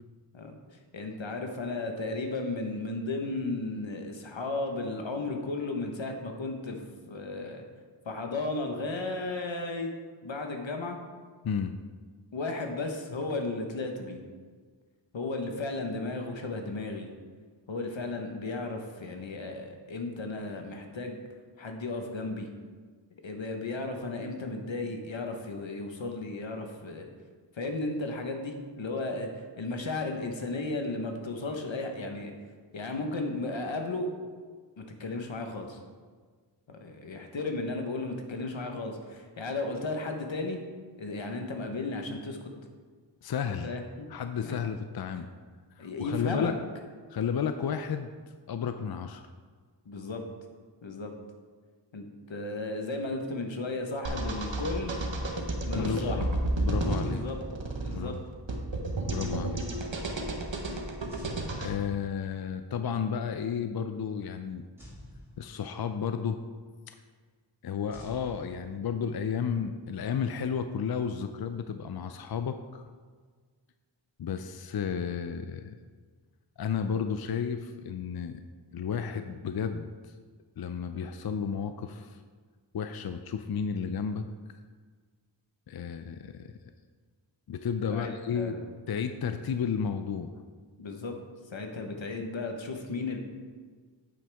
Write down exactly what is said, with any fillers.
آه. انت عارف انا تقريبا من من ضمن اصحاب العمر كله من ساعة ما كنت في في حضانة لغاية بعد الجامعة. واحد بس هو اللي طلعت بيه، هو اللي فعلا دماغه شبه دماغي، هو اللي فعلا بيعرف يعني آه، امتى انا محتاج حد يقف جنبي، بي- بيعرف انا امتى متضايق، يعرف يو- يوصل لي، يعرف آه، فاهمني انت الحاجات دي اللي هو آه، المشاعر الانسانيه اللي ما بتوصلش لاي يعني. يعني ممكن اقابله ما تتكلمش معايا خالص، يحترم ان انا بقول له ما تتكلمش معايا خالص. يعني لو قلتها لحد تاني، يعني انت مقابلني عشان تسكت؟ سهل. فاهم؟ حد سهل في التعامل. وخلي بالك، يفهمك. خلي بالك واحد أبرك من عشرة. بالظبط، بالظبط. انت زي ما قلت من شويه، صاحب الكل ملوش ملوش صاحب. صاحب. برافو عليك. بالظبط، بالظبط. برافو عليك. آه طبعا بقى ايه برضو يعني، الصحاب برضو، هو اه يعني برضو الايام الايام الحلوه كلها والذكريات بتبقى مع اصحابك. بس آه انا برضو شايف ان الواحد بجد لما بيحصل له مواقف وحشه وتشوف مين اللي جنبك، آه بتبدا بقى ايه ساعتها تعيد ترتيب الموضوع. بالظبط، ساعتها بتعيد بقى تشوف مين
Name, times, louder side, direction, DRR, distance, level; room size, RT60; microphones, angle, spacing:
voice 1, 0.9-7.6 8.0-9.9 10.2-11.0 12.3-14.2 15.1-17.1 17.7-21.2 21.6-22.5 23.2-27.0 27.5-29.3 29.6-32.3 32.7-34.1 34.8-35.8 36.7-40.6 41.0-42.4 43.6-44.1 44.4-44.5 45.8-46.5 49.9-50.2 50.8-51.1 51.9-55.0 55.7-56.2 57.0-57.4 57.8-58.2 59.2-59.3 60.7-60.9 87.9-88.6 90.8-91.1 91.5-93.2, left 2 dB, 85° left, 4 dB, 1.1 m, -34 dB
voice 2, 11.4-11.8 43.2-43.7 44.1-45.3 45.8-46.6 47.1-48.1 48.5-49.3 55.7-56.3 56.6-57.3 57.9-58.2 59.1-59.7 61.6-64.6 65.4-66.4 66.9-67.0 67.6-72.8 74.2-75.8 76.6-78.4 78.7-80.1 80.6-82.2 82.7-84.3 85.7-86.5 87.5-88.6 88.9-90.4, left 7 dB, 60° left, 8 dB, 0.5 m, -32 dB
sound 1, 54.0-61.7, right 2 dB, 80° right, 1.1 m, -32 dB
sound 2, 61.1-62.4 64.8-66.1 67.9-69.2, left 1 dB, 5° right, 2.7 m, -50 dB
9.0 x 7.8 x 3.4 m, 1.5 s
wide cardioid pair, 65°, 44 cm